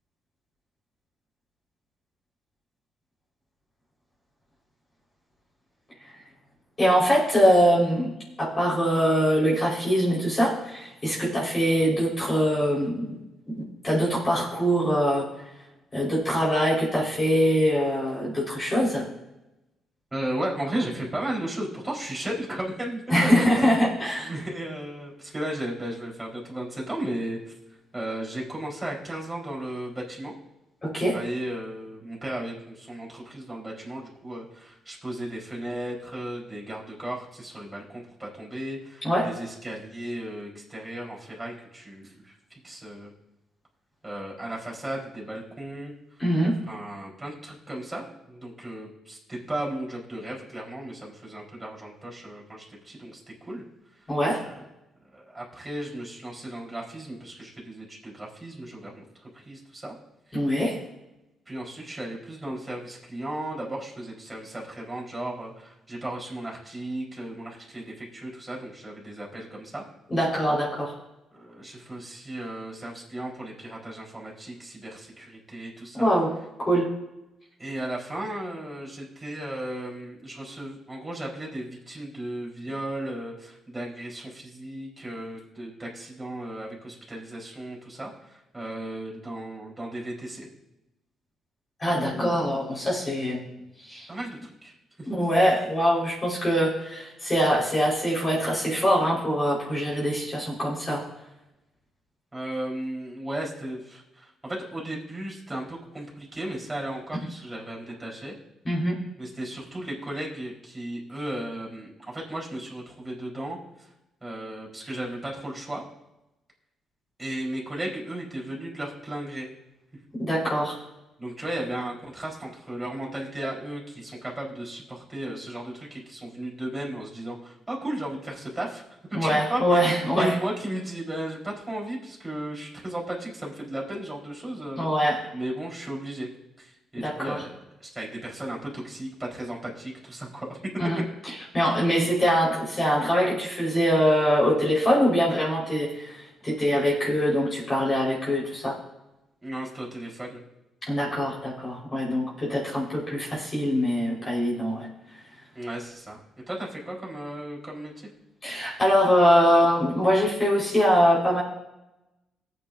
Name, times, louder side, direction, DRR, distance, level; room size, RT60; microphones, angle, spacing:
voice 1, 6.8-8.1 8.4-13.2 13.8-15.3 15.9-19.0 23.1-24.3 30.8-31.2 39.0-39.3 46.2-46.6 54.1-54.4 60.3-60.8 70.1-70.9 75.9-76.3 76.6-76.9 91.8-93.4 93.9-94.1 95.0-101.0 108.6-109.0 120.1-120.8 129.1-130.3 134.7-135.2 137.0-137.4 140.8-141.0 141.5-148.8 150.9-154.9 158.4-161.4, equal, 25° left, -5 dB, 5.0 m, -23 dB
voice 2, 20.1-23.3 23.5-23.7 24.2-27.5 27.9-30.3 31.1-42.3 42.6-43.1 44.0-45.9 46.6-53.6 54.5-54.6 55.1-59.9 60.3-60.4 61.5-69.8 71.3-76.1 77.6-90.5 94.1-94.7 95.0-95.1 102.3-108.3 109.2-113.6 114.2-115.8 117.2-119.5 121.2-128.8 129.2-129.9 130.2-134.9 135.3-136.3 136.6-137.5 137.8-140.8 149.4-150.4 155.5-156.2 156.5-158.1, right 1 dB, 15° right, -3 dB, 4.8 m, -35 dB
18.5 x 9.2 x 2.8 m, 0.94 s
cardioid pair, 90°, 0 cm